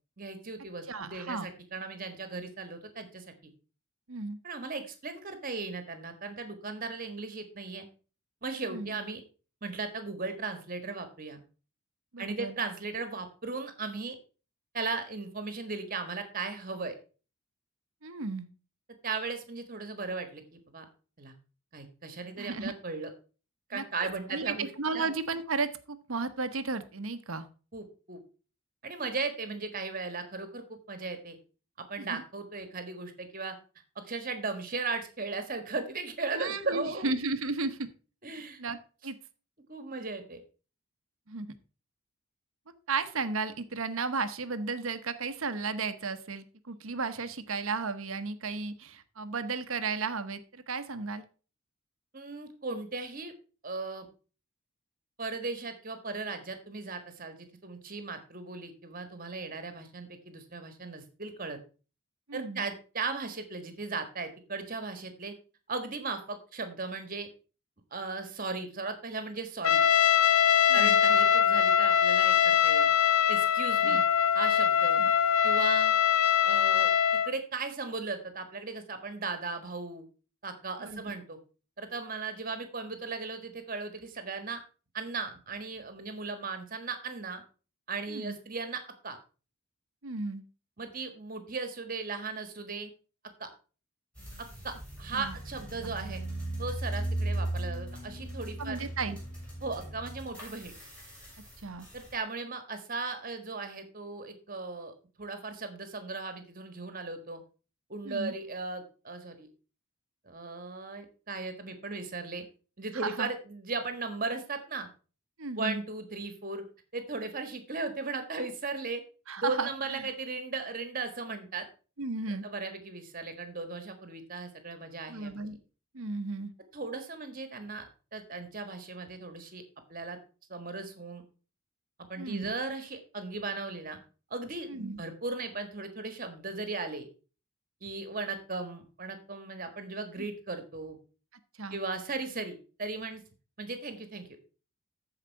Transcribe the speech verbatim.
घ्यायची होती अच्छा. वस्तू हां. देण्यासाठी कारण आम्ही ज्यांच्या घरी चाललो होतो त्यांच्यासाठी. हं. पण आम्हाला एक्सप्लेन करता येईना त्यांना कारण त्या दुकानदाराला इंग्लिश येत नाहीये. मग शेवटी हं. आम्ही म्हटलं आता Google ट्रान्सलेटर वापरूया आणि ते बरोबर. ट्रान्सलेटर वापरून आम्ही त्याला इन्फॉर्मेशन दिली, की आम्हाला काय हवंय. हं. तर त्यावेळेस म्हणजे थोडंसं बरं वाटलं, की बाबा चला काय कशाने तरी आपल्याला कळलं. कारण काय नक्कीच. म्हणतात ह्या ही गोष्टीला टेक्नॉलॉजी पण खरंच खूप महत्त्वाची ठरते, नाही का? खूप, खूप आणि मजा येते म्हणजे काही वेळेला खरोखर खूप मजा येते. आपण दाखवतो एखादी गोष्ट किंवा अक्षरशः डमशेर आर्ट्स खेळल्यासारखं तिथे खेळत हं. असतो. नक्कीच. खूप मजा येते. मग काय सांगाल इतरांना भाषेबद्दल जर का काही सल्ला द्यायचा असेल, की कुठली भाषा शिकायला हवी आणि काही अ, बदल करायला हवेत, तर काय सांगाल? अं, कोणत्याही अ, परदेशात किंवा परराज्यात तुम्ही जात असाल, जिथे तुमची मातृबोली किंवा तुम्हाला येणाऱ्या भाषांपैकी दुसऱ्या भाषा नसतील कळत, तर हं. त्या त्या भाषेतले जिथे जाताय तिकडच्या भाषेतले अगदी माफक शब्द म्हणजे अ, सॉरी सर्वात पहिला म्हणजे सॉरी. कारण हं. काही चूक झाली तर आपल्याला हे करता येईल. एक्सक्यूज मी हं. हा शब्द हं. किंवा अ, तिकडे काय संबोधलं जातं, तर आपल्याकडे कसं आपण दादा, भाऊ, काका असं बरोबर. म्हणतो. तर आता मला जेव्हा आम्ही कोइंबतूरला गेलो तिथे कळलं होतं, की सगळ्यांना अण्णा आणि अ, म्हणजे मुलं माणसांना अण्णा आणि हं. स्त्रियांना अक्का. हं. मग ती मोठी असू दे, लहान असू दे, अक्का. अक्का हा अच्छा. शब्द जो आहे, तो सर्रास तिकडे वापरला जातो. अशी अक्का थोडीफार म्हणजे ताई. हो, अक्का म्हणजे मोठी बहीण. अच्छा. तर त्यामुळे मग असा अ, जो आहे तो एक अ, थोडाफार शब्दसंग्रह आम्ही तिथून घेऊन आलो होतो. हं. उंडरी अ, अ, सॉरी अ, काय आहे तर मी पण विसरले. म्हणजे हां, थोडीफार हां. जे आपण नंबर असतात ना, हं, हं. एक, दोन, तीन, चार ते थोडेफार शिकले होते, पण आता विसरले. दोन नंबरला काहीतरी रिंड रिंड असं म्हणतात. हं, तर हं. आता बऱ्यापैकी विसरले, कारण दोन वर्षापूर्वीचा हा सगळं मजा आहे बरोबर. आमची. हं, हं. तर थोडंसं म्हणजे त्यांना त्या त्यांच्या भाषेमध्ये थोडीशी आपल्याला समरस होऊन, आपण ती हं. जर अशी अंगी बाणवली ना, अगदी हं. भरपूर नाही, पण थोडे-थोडे शब्द जरी आले, की वणक्कम, वणक्कम म्हणजे आपण जेव्हा हं. ग्रीट करतो अच्छा. किंवा सरी-सरी, सरी मीन्स म्हणजे थँक यू,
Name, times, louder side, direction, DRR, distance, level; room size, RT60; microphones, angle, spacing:
voice 1, 0.2-3.3 4.4-7.9 8.4-9.2 9.6-11.4 12.2-14.2 14.7-16.9 19.0-20.8 21.2-21.3 21.7-23.1 23.7-25.1 27.7-28.2 28.8-31.4 31.8-33.6 33.9-37.1 38.2-38.6 39.7-40.4 52.1-53.3 53.6-54.1 55.2-61.6 62.3-65.3 65.7-67.3 67.9-69.9 70.7-72.9 73.3-74.0 74.3-75.0 75.4-75.9 76.4-76.9 77.2-80.1 80.4-81.4 81.8-84.6 84.9-87.4 87.9-89.2 90.8-92.9 93.4-93.5 94.4-96.2 96.6-98.8 99.6-100.8 101.9-107.4 107.9-109.5 110.3-112.5 112.8-114.9 115.6-116.7 116.9-119.0 119.4-121.6 122.3-125.4 126.7-129.6 129.9-130.2 130.5-131.2 132.1-134.0 134.3-137.1 137.8-141.0 141.7-143.2 143.6-144.4, right 3 dB, 40° right, 9 dB, 1.5 m, -37 dB
voice 2, 0.9-1.5 4.1-4.4 8.7-9.0 12.1-12.5 18.0-18.5 22.4-22.7 23.7-23.8 24.3-27.5 32.0-32.2 36.3-37.9 38.6-38.8 39.0-39.2 41.3-41.5 42.9-51.2 62.3-62.6 70.7-71.0 73.8-74.0 75.0-75.1 80.8-81.0 88.1-88.4 90.0-90.4 95.1-95.4 95.8-95.9 98.6-99.2 101.6-101.9 108.0-108.3 112.9-113.3 115.4-115.8 119.3-120.1 122.0-122.5 125.1-125.6 125.9-126.5 132.2-132.5 134.7-135.0 141.6-141.8, right 4 dB, 65° right, 11 dB, 0.9 m, -34 dB
Trumpet, 69.6-77.3, left 8 dB, 80° left, 0.6 m, -23 dB
sound 1, 94.2-102.1, right 1 dB, 5° left, 5.1 m, -37 dB
13.5 x 4.9 x 4.6 m, 0.35 s
head